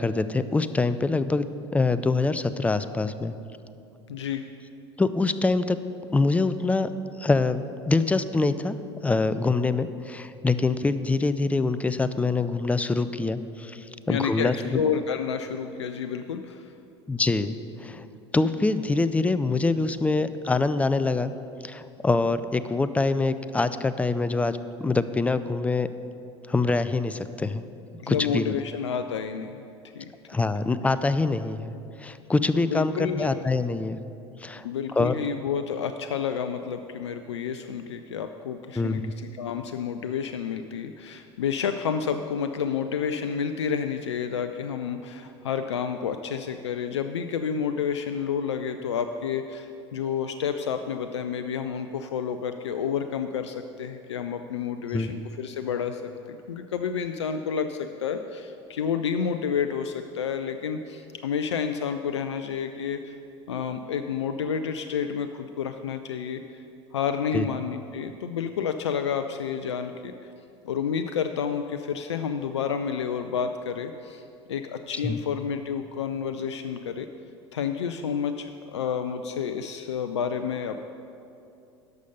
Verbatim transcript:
करते थे उस टाइम पे लगभग अ, दो हज़ार सत्रह आस-पास में। जी। तो उस टाइम तक मुझे उतना अ, दिलचस्प नहीं था अ, घूमने में, लेकिन फिर धीरे-धीरे उनके साथ मैंने घूमना शुरू किया। अब यानी कि घूमना शुरू एक्सप्लोर करना शुरू किया। जी, बिल्कुल। जी, तो फिर धीरे-धीरे मुझे भी उसमें आनंद आने लगा और एक वो टाइम है, एक आज का टाइम है जो आज मतलब बिना घूमे हम रह ही नहीं सकते हैं, मतलब कुछ भी हो। मोटिवेशन आता ही नहीं। ठीक, ठीक। हाँ, न आता ही नहीं है, कुछ भी काम बिल्कुल, करने आता ही नहीं है बिल्कुल, और ये बहुत अच्छा लगा मतलब कि मेरे को ये सुन के कि आपको किसी न हुँ, किसी काम से मोटिवेशन मिलती है। बेशक हम सबको मतलब मोटिवेशन मिलती रहनी चाहिए ताकि हम हर काम को अच्छे से करें। जब भी कभी मोटिवेशन लो लगे तो आपके जो स्टेप्स आपने बताए मे बी हम उनको फ़ॉलो करके ओवरकम कर सकते हैं कि हम अपनी हुँ, मोटिवेशन को फिर से बढ़ा सकते हैं। क्योंकि कभी भी इंसान को लग सकता है कि वो डीमोटिवेट हो सकता है, लेकिन हमेशा इंसान को रहना चाहिए कि अ, एक मोटिवेटेड स्टेट में खुद को रखना चाहिए, हार नहीं जी, माननी चाहिए। तो बिल्कुल अच्छा लगा आपसे ये जान के और उम्मीद करता हूँ कि फिर से हम दोबारा मिलें और बात करें, एक अच्छी जी, इन्फॉर्मेटिव कन्वर्सेशन करें। थैंक यू सो मच अ, मुझसे इस अ, बारे में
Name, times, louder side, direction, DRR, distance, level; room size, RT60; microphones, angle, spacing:
voice 1, 0.0-1.5 1.7-3.3 5.0-5.8 6.1-6.9 7.2-8.8 9.0-14.8 17.1-18.1 18.3-21.3 21.6-25.9 26.5-27.6 28.1-28.6 30.3-31.7 32.0-34.0 34.4-34.7 34.9-35.1 38.8-39.0 54.9-55.1 67.3-67.5 75.0-75.2, left 3 dB, 10° left, 13 dB, 0.4 m, -25 dB
voice 2, 4.1-4.4 14.1-16.7 28.0-29.6 30.0-30.1 32.5-33.4 34.6-56.0 56.3-63.1 63.5-66.6 66.9-70.3 70.6-77.1 77.5-80.8, left 7 dB, 80° left, 8 dB, 0.4 m, -30 dB
11.0 x 6.6 x 5.4 m, 2.7 s
figure-of-eight pair, 75°, 15 cm